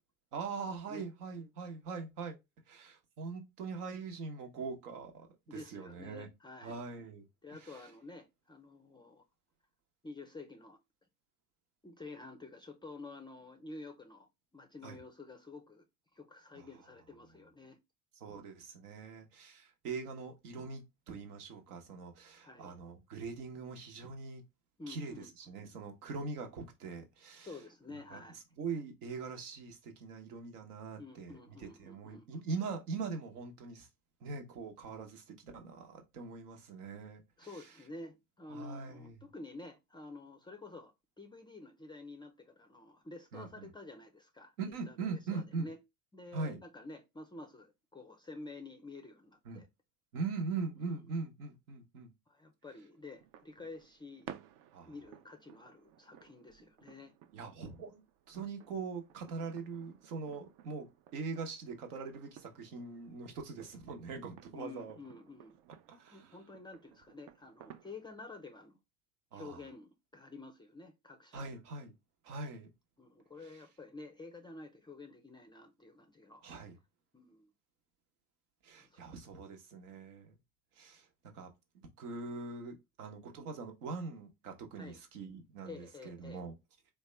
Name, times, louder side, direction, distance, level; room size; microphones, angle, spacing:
voice 1, 0.3-2.4 2.7-6.3 6.6-7.9 14.8-15.0 16.5-16.7 18.2-20.8 21.1-24.4 24.9-27.5 27.9-28.2 28.6-31.3 31.6-33.9 34.2-37.7 38.5-39.2 43.3-43.7 44.6-45.7 46.3-46.6 49.5-49.6 50.1-52.1 54.7-54.9 57.3-65.0 65.9-66.4 69.3-69.6 71.3-71.9 72.2-72.7 76.4-76.8 78.6-80.3 80.8-81.1 81.3-81.5 82.0-86.5, right 4 dB, 75° right, 1.0 m, -42 dB
voice 2, 5.5-6.8 7.4-9.2 10.0-10.8 11.8-15.8 16.1-17.8 22.4-22.7 24.8-25.3 27.4-28.4 31.0-32.2 37.4-44.5 44.9-45.8 46.1-49.7 50.8-50.9 52.3-54.3 54.9-57.1 64.5-65.6 66.1-68.8 69.3-71.4 73.0-76.4 77.1-77.5 78.8-79.0 84.8-85.0 85.6-86.4, left 3 dB, 10° left, 0.4 m, -50 dB
sound 1, 53.1-68.1, right 10 dB, 45° right, 0.4 m, -57 dB
3.4 x 2.2 x 3.2 m
hypercardioid pair, 75°, 46 cm